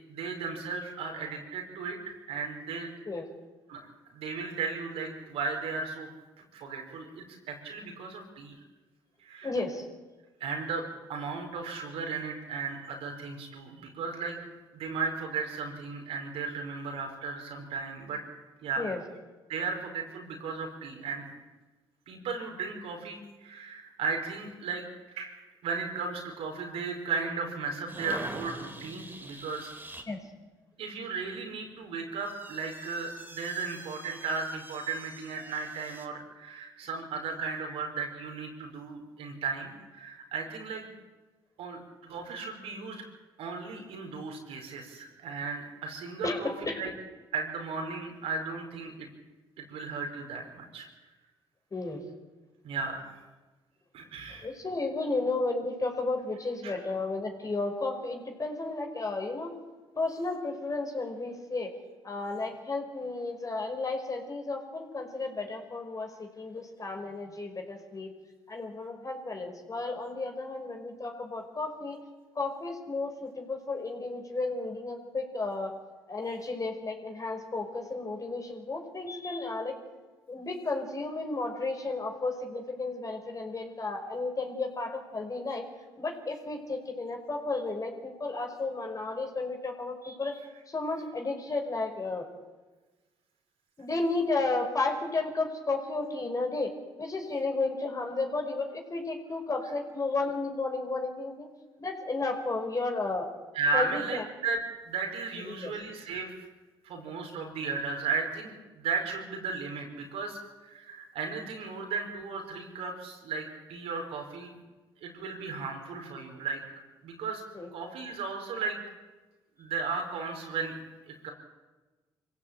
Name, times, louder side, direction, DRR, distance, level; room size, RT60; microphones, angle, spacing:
voice 1, 0.1-2.9 3.7-3.8 4.1-6.1 6.5-8.6 9.2-9.5 10.4-10.8 11.1-14.4 14.7-18.2 18.6-18.9 19.5-21.3 22.1-24.8 25.2-25.3 25.6-29.7 30.8-40.9 41.6-43.0 43.4-46.9 47.3-49.1 49.6-50.9 52.6-53.1 53.9-54.5 56.6-56.8 103.5-106.4 106.8-114.6 115.0-116.6 117.0-117.4 117.7-118.8 119.6-120.8 121.1-121.3, right 4 dB, 75° right, 2 dB, 5.4 m, -35 dB
voice 2, 9.4-9.9 18.8-19.0 30.1-30.2 46.2-46.8 51.7-52.0 54.4-59.5 60.0-61.7 62.0-68.1 68.5-72.0 72.4-75.7 76.1-79.8 80.3-85.7 86.0-90.4 90.7-92.3 93.8-96.7 97.0-101.5 101.8-103.3 103.7-104.2 105.4-105.7 117.5-117.7, left 3 dB, 35° left, 3 dB, 5.4 m, -33 dB
sound 1, 27.9-30.0 32.2-36.1, right 1 dB, 20° right, 3.9 m, -45 dB
24.5 x 16.0 x 9.0 m, 1.2 s
supercardioid pair, 60°, 10 cm